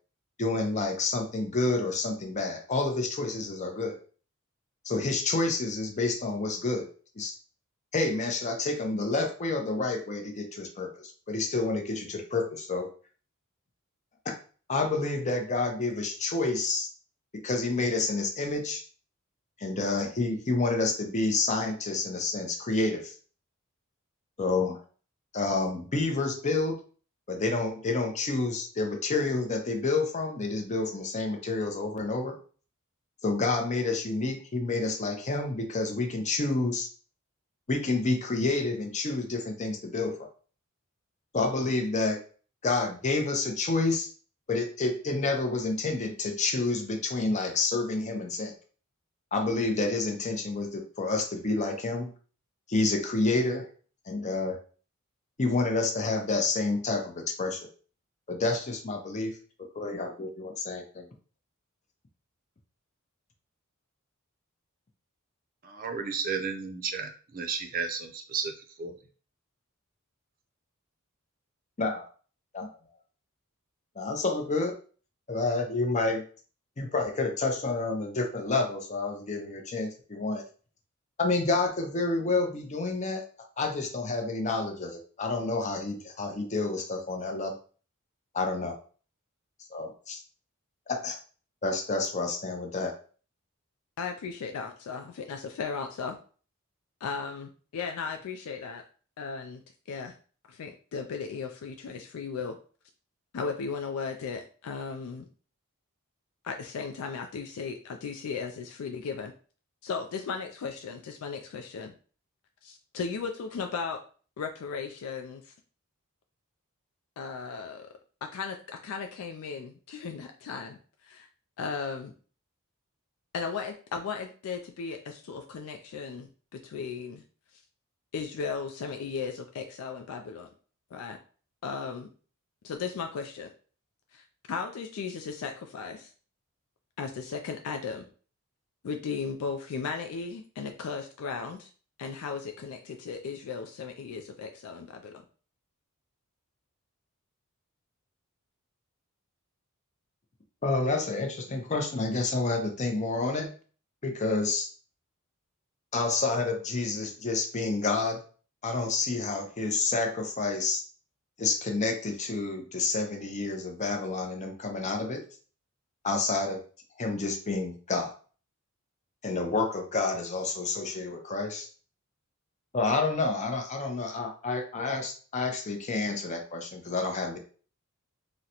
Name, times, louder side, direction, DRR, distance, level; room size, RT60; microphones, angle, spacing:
voice 1, 0.4-3.9 4.8-6.9 7.2-7.3 7.9-10.9 11.3-12.9 14.3-14.4 14.7-16.9 17.4-18.8 19.6-23.1 24.4-24.8 25.3-26.8 27.3-32.3 33.2-36.9 37.7-40.3 41.3-42.2 42.6-44.1 44.5-48.5 49.3-52.1 52.7-53.6 54.1-54.6 55.4-57.6 58.3-59.3 59.8-61.1 71.8-72.0 72.5-72.7 74.0-74.7 75.3-76.2 76.8-80.4 81.2-83.2 83.6-87.6 88.3-88.8 89.7-90.2 90.9-91.2 91.6-92.9 150.6-153.5 154.0-154.7 155.9-158.2 158.6-160.8 161.4-165.2 166.0-166.6 167.0-168.1 169.2-171.7 172.7-177.4, left 3 dB, 35° left, 3 dB, 0.6 m, -29 dB
voice 2, 65.6-68.5 68.8-68.9, right 5 dB, 40° right, 6 dB, 0.5 m, -33 dB
voice 3, 94.0-96.2 97.0-98.8 99.2-99.6 99.9-100.1 100.5-102.6 103.3-105.3 106.4-109.3 109.8-111.9 112.6-114.0 114.4-115.5 117.2-117.9 118.2-121.3 121.6-122.1 123.3-127.2 128.1-130.5 130.9-131.2 131.6-132.1 132.6-133.5 134.1-136.1 137.0-138.1 138.8-141.7 142.0-145.2, left 5 dB, 80° left, 5 dB, 0.3 m, -36 dB
3.8 x 2.1 x 2.8 m, 0.40 s
head